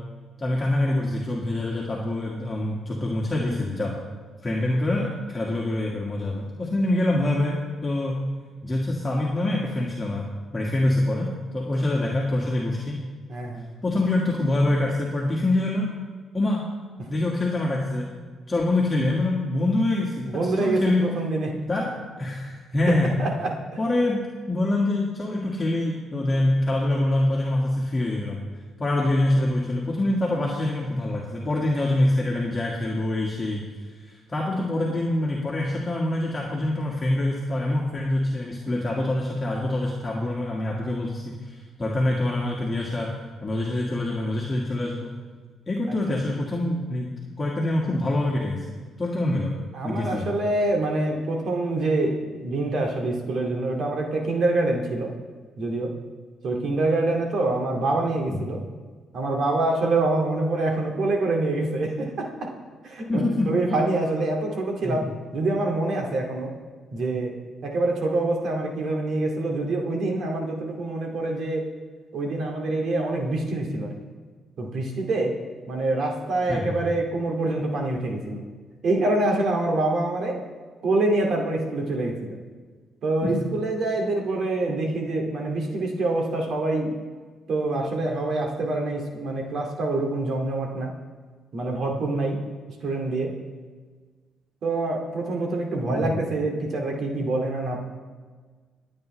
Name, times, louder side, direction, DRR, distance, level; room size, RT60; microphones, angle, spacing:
voice 1, 0.4-4.0 4.4-8.2 8.6-10.3 10.5-13.0 13.8-15.9 16.3-16.7 17.1-18.1 18.5-21.1 21.7-23.1 23.8-28.4 28.8-33.6 34.0-43.1 43.4-45.1 45.7-49.5 49.8-50.3 58.3-58.5 63.1-63.5 64.8-65.1 76.5-76.7 83.2-83.3 95.9-96.2, left 1 dB, 25° left, -4 dB, 1.9 m, -25 dB
voice 2, 13.3-13.7 20.3-21.6 22.9-23.6 45.9-46.2 49.7-55.2 55.6-56.0 56.4-58.6 59.1-62.5 62.8-66.5 66.9-71.7 72.1-73.9 74.6-78.4 78.8-80.5 80.8-82.4 83.0-87.0 87.5-91.0 91.5-92.4 92.8-93.4 94.6-97.8, right 2 dB, 60° right, 1 dB, 2.3 m, -26 dB
26.5 x 8.8 x 3.3 m, 1.5 s
cardioid pair, 90°, 0 cm